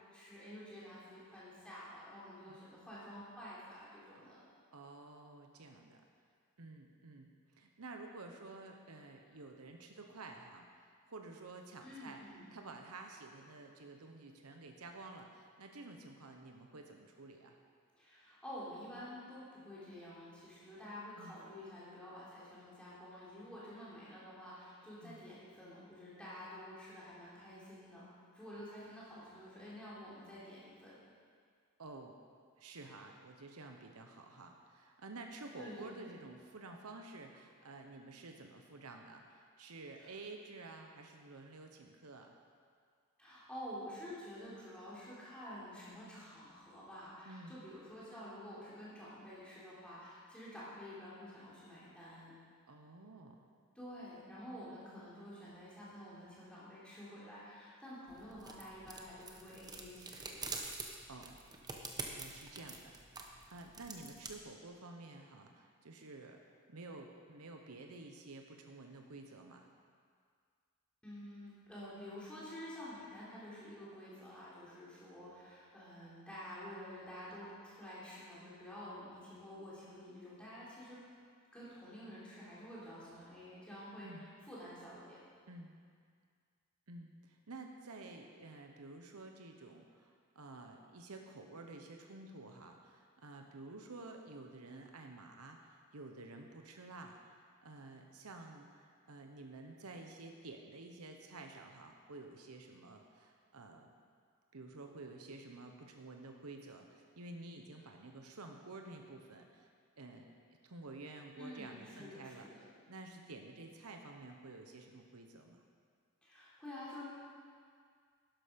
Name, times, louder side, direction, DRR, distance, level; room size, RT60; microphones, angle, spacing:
voice 1, 0.1-4.4 11.8-12.5 17.9-28.1 28.3-31.0 35.6-36.2 40.0-40.1 43.2-52.3 53.8-60.4 71.0-81.0 81.5-85.2 111.4-112.7 116.2-117.0, equal, 5° left, -9 dB, 3.5 m, -50 dB
voice 2, 4.7-6.0 6.6-12.2 12.5-17.6 21.2-21.4 25.0-25.2 31.8-32.2 32.6-42.3 47.3-47.6 52.7-53.4 61.1-61.4 62.1-62.9 63.5-66.4 66.7-69.7 84.0-84.3 85.5-85.7 86.9-103.9 104.5-109.7 110.0-110.4 110.6-112.5 112.9-115.6, right 2 dB, 85° right, 3 dB, 1.0 m, -51 dB
sound 1, 58.1-64.4, right 3 dB, 20° right, 1.0 m, -47 dB
12.0 x 11.5 x 5.2 m, 2.1 s
head